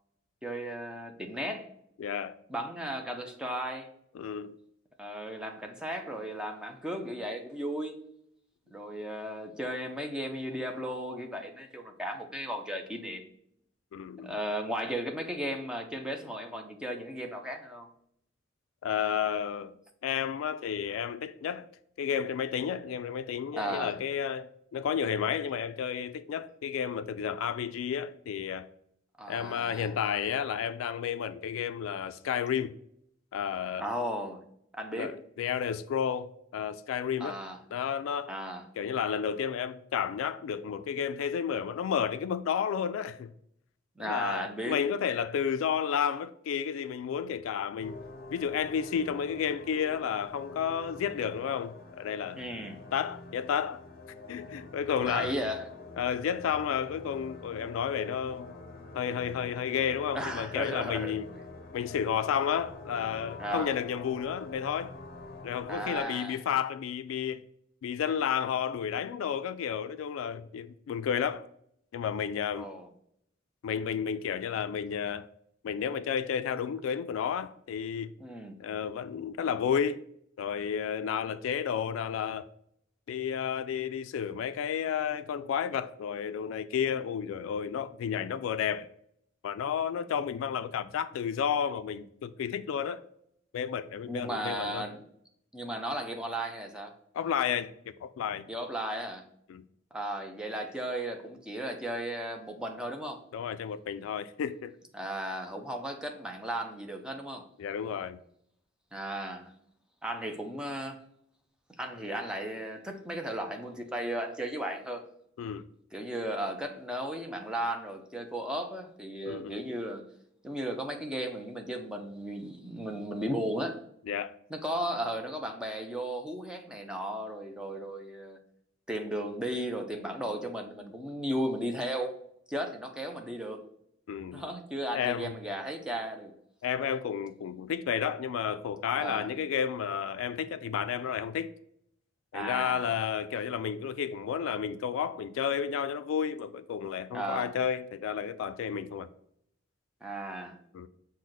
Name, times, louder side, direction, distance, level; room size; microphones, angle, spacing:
voice 1, 0.4-1.7 2.5-3.9 5.0-8.0 8.7-13.3 14.2-17.9 23.5-23.9 29.2-29.9 33.8-34.4 34.7-35.1 37.2-37.6 38.3-38.6 44.0-44.8 52.3-52.9 55.1-55.7 60.1-61.2 63.4-63.7 65.7-66.4 72.5-72.9 78.2-78.7 94.1-95.0 95.5-97.0 98.5-99.2 99.9-103.2 104.9-107.5 108.9-109.5 110.0-111.0 111.8-115.0 115.9-120.0 120.4-123.8 124.5-128.4 128.9-132.2 132.5-133.6 134.3-136.3 138.9-139.3 142.3-142.8 147.1-147.5 150.0-150.6, right 1 dB, 5° right, 0.5 m, -35 dB
voice 2, 2.0-2.4 4.1-4.6 13.9-14.3 18.8-19.7 20.0-21.7 22.0-28.7 29.3-32.7 33.3-33.9 34.9-37.4 37.7-38.3 38.8-43.3 44.0-48.0 48.3-52.4 52.9-53.8 54.3-55.3 56.0-58.5 58.9-61.3 61.7-64.9 65.4-67.4 67.8-71.4 71.9-72.7 73.6-75.3 75.6-78.1 78.6-80.0 80.4-82.5 83.1-88.9 89.4-93.0 93.5-94.8 97.1-97.7 98.0-98.5 99.5-99.6 103.3-104.8 107.6-108.2 115.4-115.6 119.2-119.7 124.1-124.3 134.1-134.5 134.9-135.3 136.6-141.5 142.3-149.1 150.7-150.9, left 8 dB, 80° left, 0.3 m, -31 dB
sound 1, 47.8-66.0, left 3 dB, 50° left, 0.6 m, -46 dB
6.2 x 2.1 x 3.9 m
head